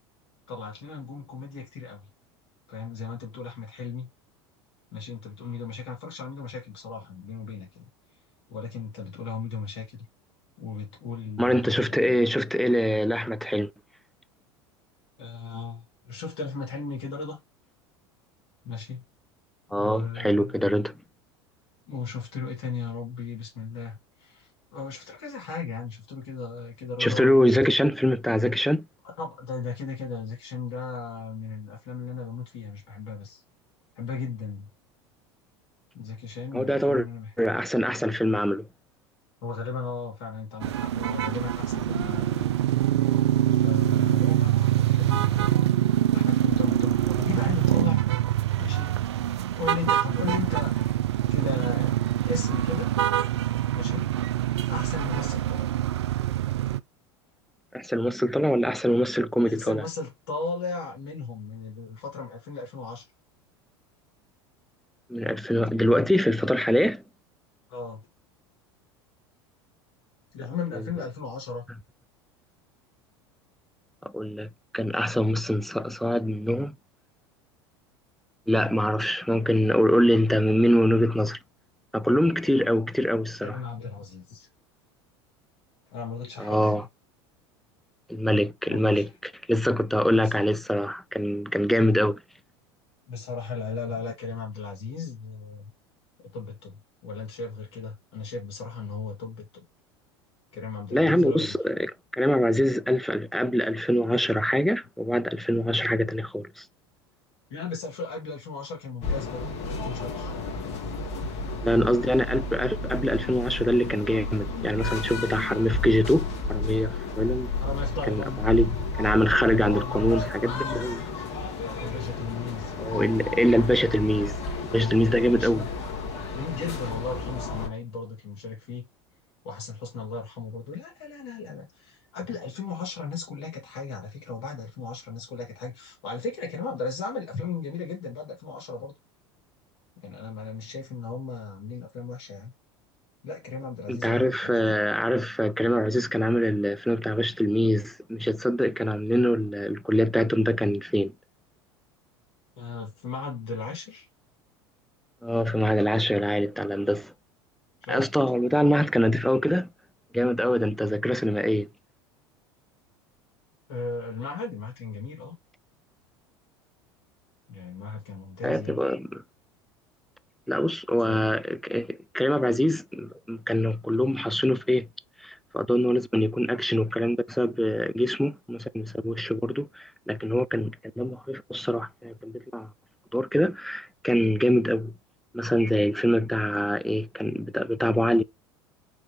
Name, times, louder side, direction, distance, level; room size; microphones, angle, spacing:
voice 1, 0.5-2.1 2.7-4.1 4.9-7.9 8.5-10.1 10.6-12.2 15.2-17.4 18.6-19.0 19.8-20.7 21.9-27.5 29.0-33.4 34.0-34.7 35.9-37.3 39.4-42.5 43.5-45.7 46.1-48.0 48.6-49.0 49.6-52.0 52.2-52.9 53.7-54.1 54.7-55.6 59.4-63.0 67.7-68.0 70.3-71.7 82.4-82.8 83.4-84.5 85.9-86.8 88.7-89.0 90.1-90.3 93.1-95.7 96.2-99.6 100.5-101.6 107.5-109.5 109.7-110.3 117.6-118.4 119.5-121.0 121.7-122.7 125.4-125.7 126.3-128.9 129.4-138.9 140.0-142.5 143.2-144.8 152.6-154.1 157.8-158.1 158.5-158.7 163.7-165.3 167.5-168.8 171.0-171.3, left 5 dB, 70° left, 2.6 m, -36 dB
voice 2, 11.4-13.7 19.7-20.9 27.0-28.9 36.5-37.1 37.4-38.7 57.7-59.8 65.1-67.0 74.0-76.7 78.5-81.4 81.9-83.6 86.4-86.8 88.1-92.2 100.9-101.9 102.2-106.6 111.6-117.5 118.1-118.7 119.0-121.0 122.8-124.4 124.6-125.7 143.9-151.1 155.2-157.1 157.9-159.7 160.1-161.7 168.4-169.2 170.5-174.9 175.2-182.7 183.1-184.9 185.3-188.2, equal, ahead, 0.4 m, -24 dB
sound 1, 40.6-56.8, right 12 dB, 75° right, 0.4 m, -24 dB
sound 2, 109.0-127.7, left 3 dB, 45° left, 1.8 m, -32 dB
4.6 x 3.0 x 3.3 m
figure-of-eight pair, 80°, 14 cm